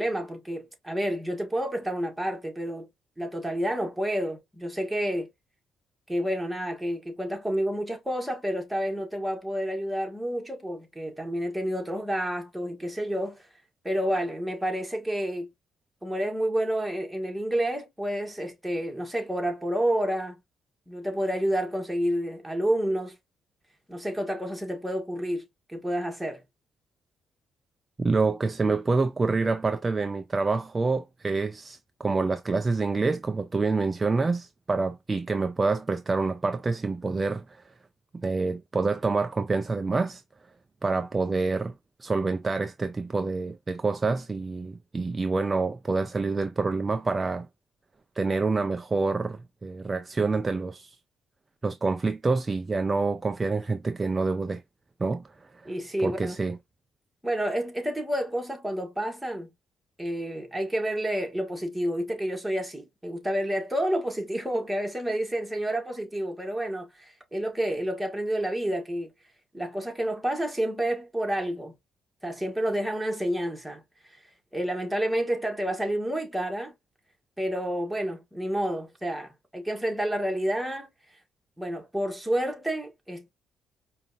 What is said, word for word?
problema, porque, a ver, yo te puedo prestar una parte, pero la totalidad no puedo. Yo sé que, que bueno, nada, que, que cuentas conmigo en muchas cosas, pero esta vez no te voy a poder ayudar mucho porque también he tenido otros gastos y qué sé yo. Pero vale, me parece que como eres muy bueno en, en el inglés, puedes, este, no sé, cobrar por hora. Yo te podré ayudar a conseguir alumnos. No sé qué otra cosa se te puede ocurrir que puedas hacer. Lo que se me puede ocurrir aparte de mi trabajo es como las clases de inglés, como tú bien mencionas, para y que me puedas prestar una parte sin poder eh, poder tomar confianza de más para poder solventar este tipo de, de cosas y, y, y, bueno, poder salir del problema para tener una mejor eh, reacción ante los, los conflictos y ya no confiar en gente que no debo de, ¿no? Y sí, Porque bueno. sí. Bueno, este, este tipo de cosas cuando pasan, eh, hay que verle lo positivo. Viste que yo soy así. Me gusta verle a todo lo positivo, que a veces me dicen señora positivo, pero bueno, es lo que, es lo que he aprendido en la vida, que las cosas que nos pasan siempre es por algo. O sea, siempre nos dejan una enseñanza. Eh, lamentablemente esta te va a salir muy cara, pero bueno, ni modo. O sea, hay que enfrentar la realidad. Bueno, por suerte,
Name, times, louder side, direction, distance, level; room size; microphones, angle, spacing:
voice 1, 0.0-2.9 3.2-5.3 6.1-13.4 13.8-15.5 16.0-20.4 20.9-23.2 23.9-26.4 55.6-56.4 57.2-59.5 60.0-69.1 69.5-71.7 72.2-73.8 74.5-76.7 77.4-80.9 81.6-83.3, equal, 5° right, 1.5 m, -29 dB
voice 2, 28.0-37.6 38.1-40.2 40.8-41.7 42.0-47.5 48.2-51.0 51.6-54.6 55.0-55.2 55.5-55.7 56.0-56.6, right 3 dB, 25° right, 0.4 m, -27 dB
4.9 x 2.4 x 2.5 m
cardioid pair, 90°, 0 cm